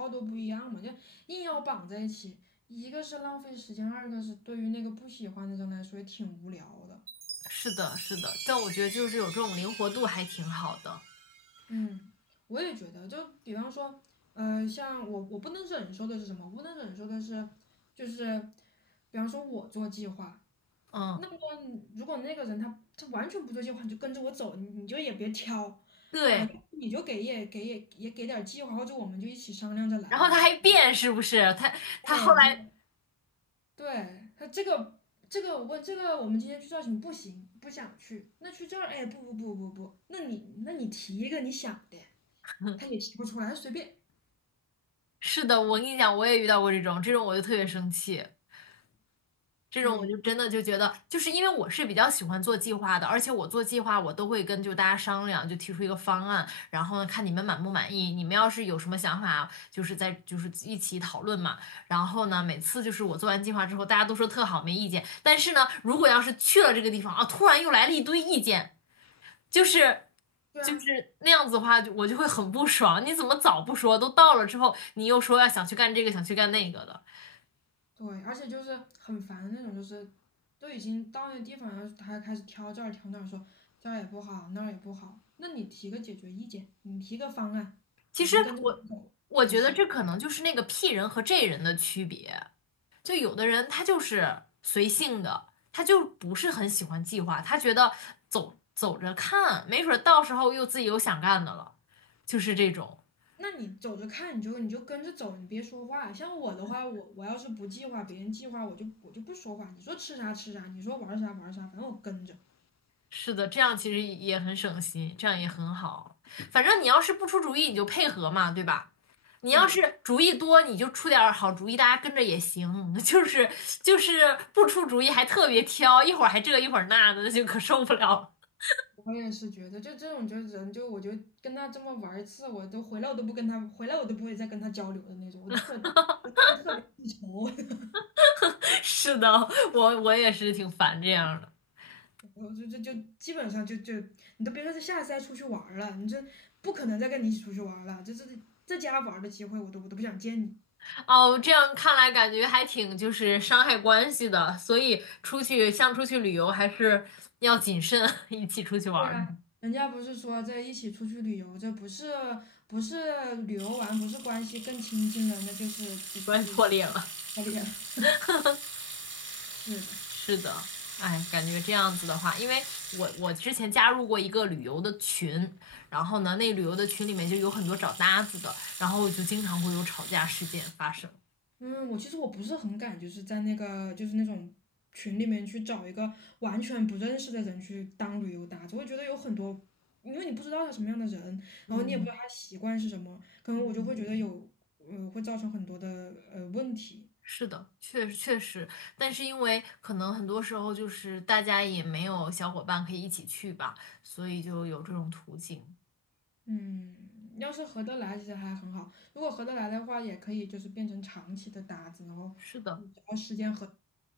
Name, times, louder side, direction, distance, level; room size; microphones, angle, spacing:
voice 1, 0.0-2.4 2.7-7.0 11.7-12.1 12.5-14.0 14.4-17.5 18.0-18.5 19.1-20.4 21.2-30.3 32.1-32.5 33.8-34.9 35.3-42.1 42.8-43.9 49.8-50.1 70.5-70.8 78.0-80.1 80.6-87.7 88.2-89.0 89.4-89.7 103.4-112.4 119.5-119.7 129.1-135.9 136.4-137.9 142.4-150.5 158.9-159.3 159.6-166.6 167.4-168.1 169.3-170.0 181.6-184.5 184.9-189.6 190.0-194.5 194.8-197.1 206.5-213.7, left 2 dB, 25° left, 1.5 m, -37 dB
Chime, 7.1-11.7, right 7 dB, 55° right, 0.7 m, -42 dB
voice 2, 7.4-11.0 20.9-21.2 26.1-26.5 30.1-32.6 42.4-42.8 45.2-48.3 48.5-48.7 49.7-68.7 69.2-70.0 70.6-77.4 88.1-88.7 89.3-92.4 93.0-95.4 95.7-101.7 102.3-102.9 113.1-118.9 119.4-128.3 128.6-128.8 135.5-136.1 136.4-136.8 137.9-141.5 141.8-142.0 150.8-159.3 166.3-167.1 168.0-168.6 170.1-170.7 171.0-181.1 191.7-192.1 193.6-193.9 197.3-205.6 212.4-212.8, left 8 dB, 45° left, 0.6 m, -26 dB
sound 1, 163.6-174.9 175.4-175.5 175.7-175.9 176.2-180.7, right 3 dB, 30° right, 1.4 m, -41 dB
6.8 x 3.1 x 5.8 m
cardioid pair, 55°, 38 cm